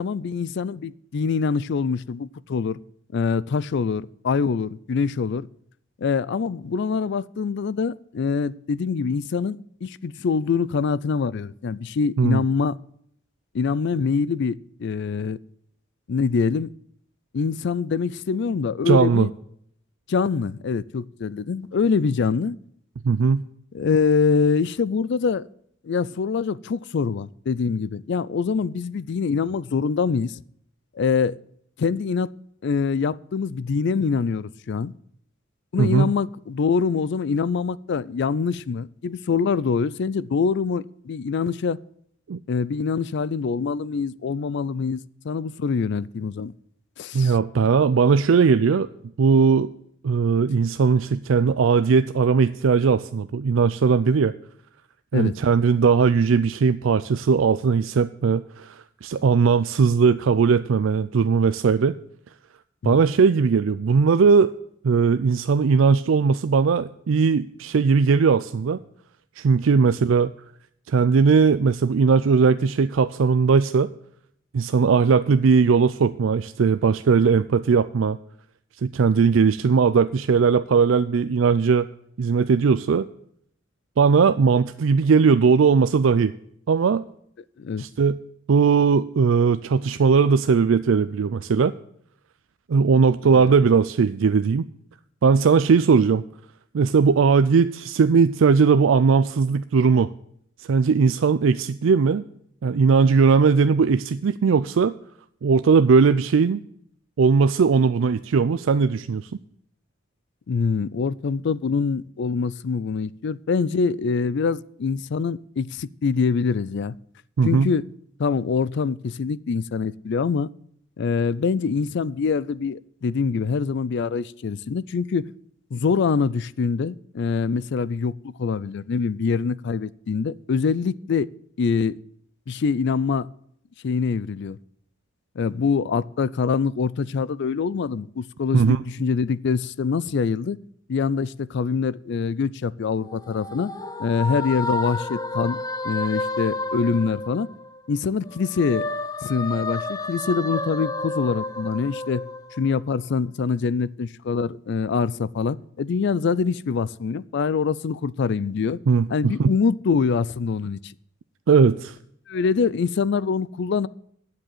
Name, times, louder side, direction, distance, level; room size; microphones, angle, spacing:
voice 1, 0.0-2.8 3.1-5.5 6.0-12.7 13.5-15.4 16.1-16.7 17.3-19.3 20.1-22.6 23.7-25.4 25.8-30.4 31.0-31.3 31.8-32.3 32.6-34.9 35.7-41.8 42.5-46.5 47.0-47.3 55.1-55.3 62.8-63.0 87.6-87.9 93.3-93.4 110.5-116.9 117.4-117.8 118.2-120.5 121.0-125.3 125.7-128.1 128.4-131.3 131.6-131.9 132.5-133.3 133.8-134.6 135.4-140.6 140.9-143.7 144.0-145.6 145.8-147.5 147.9-148.9 149.2-152.2 152.6-158.8 159.1-160.8 162.3-163.9, left 5 dB, 60° left, 0.4 m, -24 dB
voice 2, 18.9-19.3 23.0-23.4 35.8-36.1 42.3-42.4 47.1-48.9 49.2-49.7 50.0-54.3 55.1-62.0 62.8-64.5 64.8-68.8 69.4-70.3 70.9-73.9 74.5-78.2 78.8-81.9 82.2-83.1 84.0-86.3 86.7-87.1 87.8-88.2 88.5-91.7 92.7-94.7 95.2-96.2 96.7-100.1 100.6-102.2 102.6-104.9 105.4-106.6 107.2-109.2 117.4-117.7 138.5-138.8 158.9-159.5 161.5-161.9, right 5 dB, 75° right, 0.4 m, -19 dB
sound 1, 142.9-147.9 148.2-153.0, left 2 dB, 20° left, 0.8 m, -31 dB
8.8 x 7.5 x 9.1 m
head